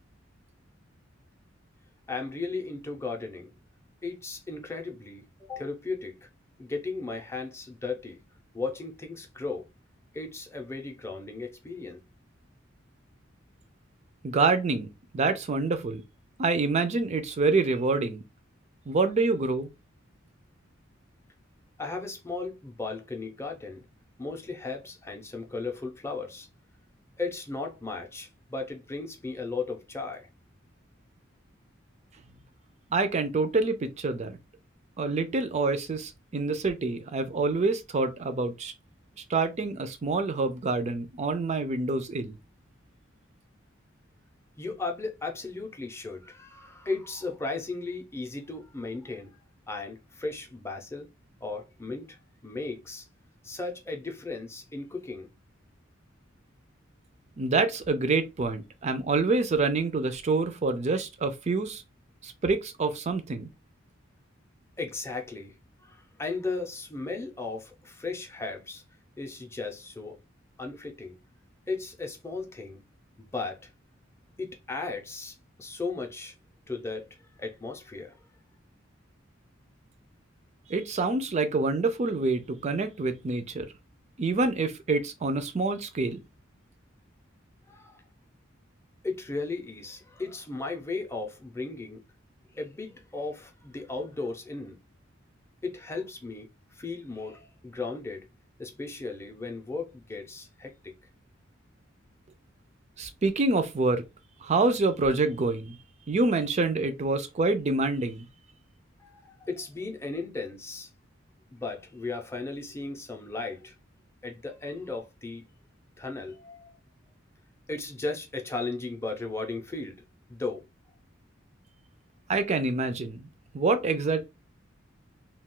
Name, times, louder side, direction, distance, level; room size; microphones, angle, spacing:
voice 1, 2.1-3.5 4.0-6.3 6.6-8.2 8.5-9.7 10.1-12.0 21.8-23.9 24.2-26.5 27.2-30.3 44.6-49.4 49.7-51.1 51.4-53.0 53.4-55.3 64.8-68.8 69.2-70.2 70.6-71.2 71.7-72.8 73.2-73.7 74.4-76.3 76.7-77.1 77.4-78.2 87.7-88.0 89.0-92.0 92.5-94.8 95.6-98.3 98.6-100.9 109.0-110.9 111.5-113.7 114.2-115.5 116.0-116.7 117.7-119.9 120.3-120.6, left 3 dB, 15° left, 0.6 m, -36 dB
voice 2, 14.2-14.9 15.1-16.0 16.4-18.2 18.9-19.7 32.9-34.4 35.0-38.7 39.3-42.4 57.4-61.8 62.2-63.5 80.7-83.7 84.2-86.2 103.0-104.0 104.4-105.8 106.1-108.3 122.3-123.3 123.5-124.3, right 3 dB, 35° right, 0.4 m, -26 dB
2.3 x 2.3 x 3.6 m
head